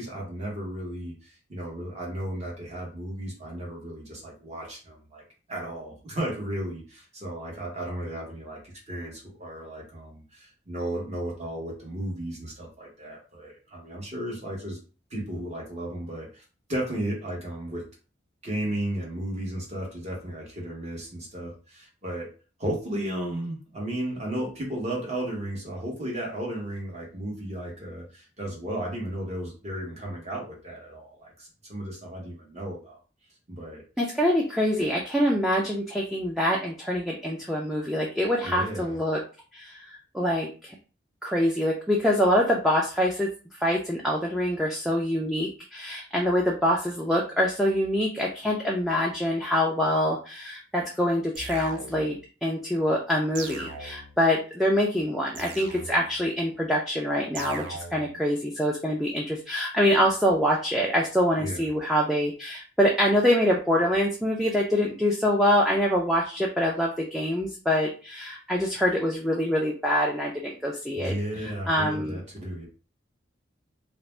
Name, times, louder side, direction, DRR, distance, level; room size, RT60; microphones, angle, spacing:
voice 1, 0.0-14.8 15.1-16.4 16.7-17.8 18.4-22.3 22.6-33.0 33.5-33.8 38.4-39.0 61.4-61.7 70.9-72.7, right 1 dB, 35° right, -3 dB, 1.0 m, -34 dB
voice 2, 34.0-39.2 39.5-39.9 40.1-40.7 41.2-43.3 43.6-52.2 52.4-71.1 71.4-72.2, equal, ahead, -3 dB, 0.4 m, -25 dB
sound 1, 51.4-52.3 53.4-54.3 55.4-56.3 57.4-58.2, right 3 dB, 75° right, 0.5 m, -39 dB
2.5 x 2.1 x 3.2 m, 0.35 s
head